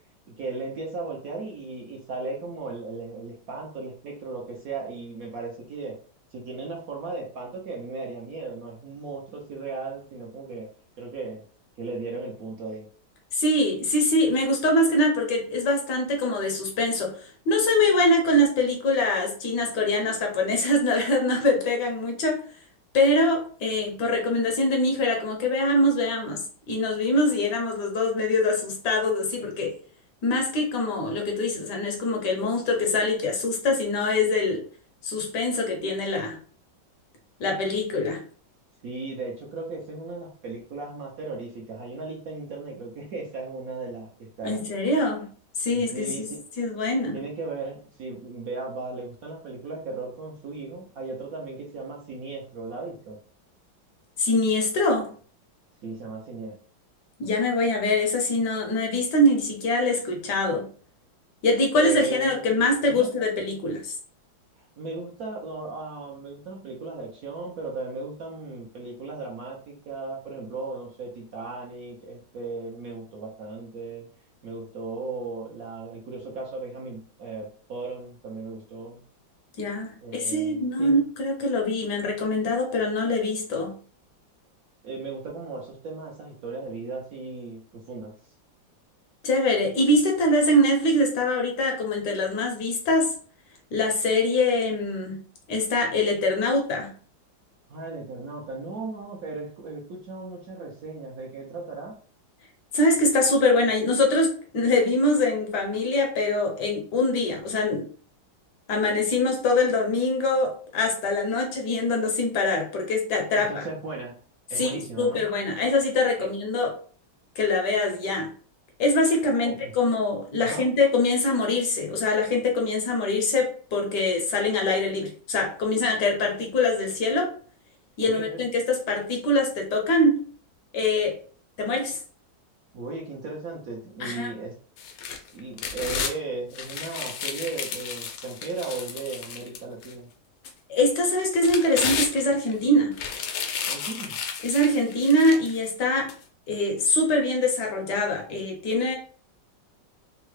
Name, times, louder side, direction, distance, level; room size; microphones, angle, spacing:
voice 1, 0.4-6.0 6.3-10.7 11.0-11.4 11.8-12.9 38.8-44.8 45.7-46.4 47.1-53.2 55.8-56.6 61.7-62.5 62.8-63.1 64.6-74.1 74.4-79.0 80.0-81.0 84.8-88.1 97.7-102.0 113.3-114.1 114.5-115.2 116.2-116.3 119.4-119.7 120.4-120.7 128.1-128.4 132.7-134.5 135.2-140.1 143.6-144.2, right 3 dB, 65° right, 0.9 m, -36 dB
voice 2, 13.3-22.5 22.9-29.8 30.2-34.6 35.0-36.4 37.4-38.2 44.4-45.3 45.6-46.3 46.6-47.2 54.2-55.1 57.2-60.7 61.4-63.9 79.6-83.7 89.2-93.1 93.7-95.2 95.5-96.9 102.7-107.9 108.7-113.6 114.5-116.7 117.4-118.3 118.8-127.3 128.0-130.2 130.7-131.2 131.6-132.0 134.0-134.3 140.7-143.0 144.4-146.1 146.5-149.0, left 2 dB, 70° left, 1.2 m, -23 dB
sound 1, 134.8-136.1 136.5-139.9 140.4-140.5 141.2-142.5 142.9-145.6 146.1-146.2, left 7 dB, 90° left, 1.4 m, -32 dB
3.6 x 2.1 x 3.1 m
omnidirectional pair, 2.1 m